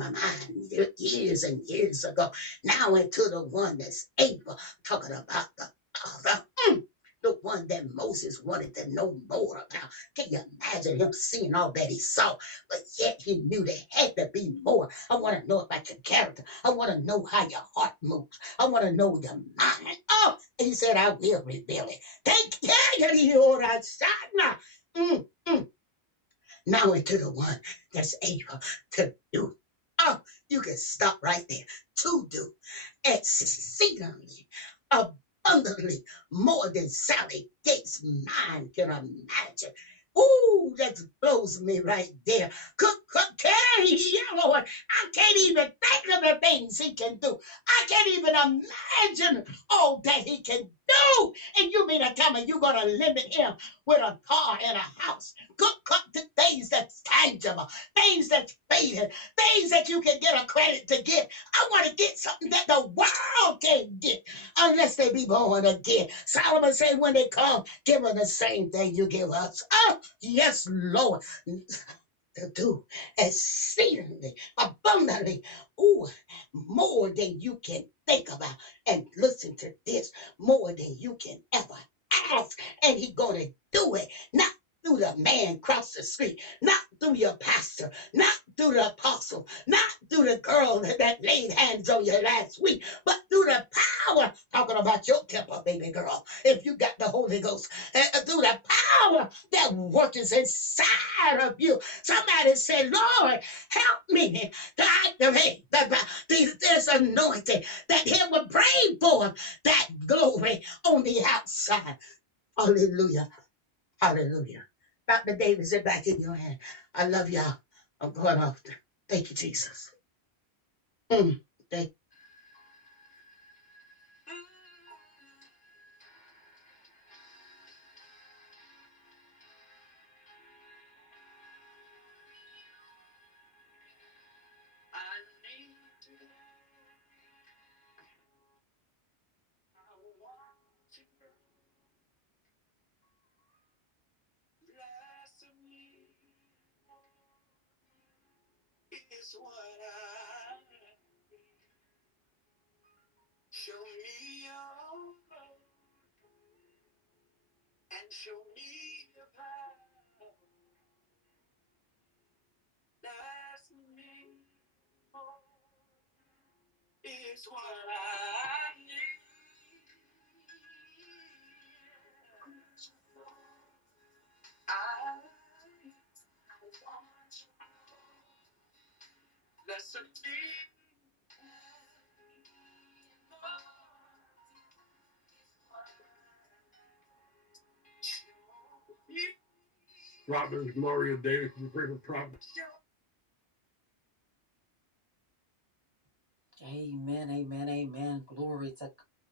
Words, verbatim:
years and years ago. Now into the one that's able, talking about the Father. Mm. The one that Moses wanted to know more about. Can you imagine him seeing all that he saw? But yet he knew there had to be more. I want to know about your character. I want to know how your heart moves. I want to know your mind. Oh, he said, I will reveal it. Take care of you, mm, mm. Now into the one that's able to do. Oh, you can stop right there. To do exceedingly abundantly more than Sally Gates' mind can imagine. Ooh, that blows me right there. Cook, cook, carry, Lord. I can't even think of the things he can do. I can't even imagine all that he can do. And you mean to tell me you're going to limit him with a car and a house? Cook, cook, the things that's tangible, things that's faded, things that you can get a credit to get. I want to get something that the world can't get unless they be born again. Solomon said when they come, give them the same thing you give us. Oh, yes, Lord. To do exceedingly, abundantly, ooh, more than you can think about. And listen to this, more than you can ever ask. And he's going to do it, not through the man across the street, not through your pastor, not through the apostle, not through the girl that, that laid hands on you last week, but through the power, talking about your temper, baby girl, if you got the Holy Ghost, uh, through the power that works inside of you. Somebody said, Lord, help me to activate the, the, this anointing that he will bring forth that glory on the outside. Hallelujah. Hallelujah. Doctor Davis, it back in your hand. I love y'all. I'm going off there. Thank you, Jesus. Mm, thank is what I need. Show me your love and show me your power. That's me more is what I need. I want less of me. Robert, Gloria, David, can you pray for Prophet? Amen, amen, amen. Glory to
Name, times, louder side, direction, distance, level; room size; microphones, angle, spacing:
voice 1, 0.0-5.7 5.9-6.8 7.2-25.6 26.5-29.5 30.0-30.2 30.5-35.1 35.4-71.9 72.4-81.8 82.1-84.5 84.8-112.1 112.6-113.3 114.0-114.6 115.1-117.6 118.0-118.8 119.1-119.9 121.1-121.4 121.7-121.9, left 3 dB, 50° left, 0.7 m, -26 dB
voice 2, 122.2-123.9 124.3-125.5 125.8-133.1 133.8-134.3 134.9-135.7 136.3-136.5 139.9-140.5 144.8-145.3 145.7-145.9 148.9-150.9 153.5-155.5 157.9-159.7 160.2-160.3 163.0-163.6 163.9-164.2 165.1-165.4 167.0-169.2 170.5-172.0 172.3-172.9 173.2-173.5 174.7-175.7 176.6-177.0 177.3-177.4 177.9-178.1 179.7-180.7 181.4-181.8 183.3-183.9 185.7-185.9 188.0-188.2 188.5-188.8 189.1-189.3 189.9-192.8, left 1 dB, 10° left, 0.4 m, -42 dB
voice 3, 196.6-199.0, left 2 dB, 25° right, 0.7 m, -36 dB
2.3 x 2.1 x 2.7 m
omnidirectional pair, 1.2 m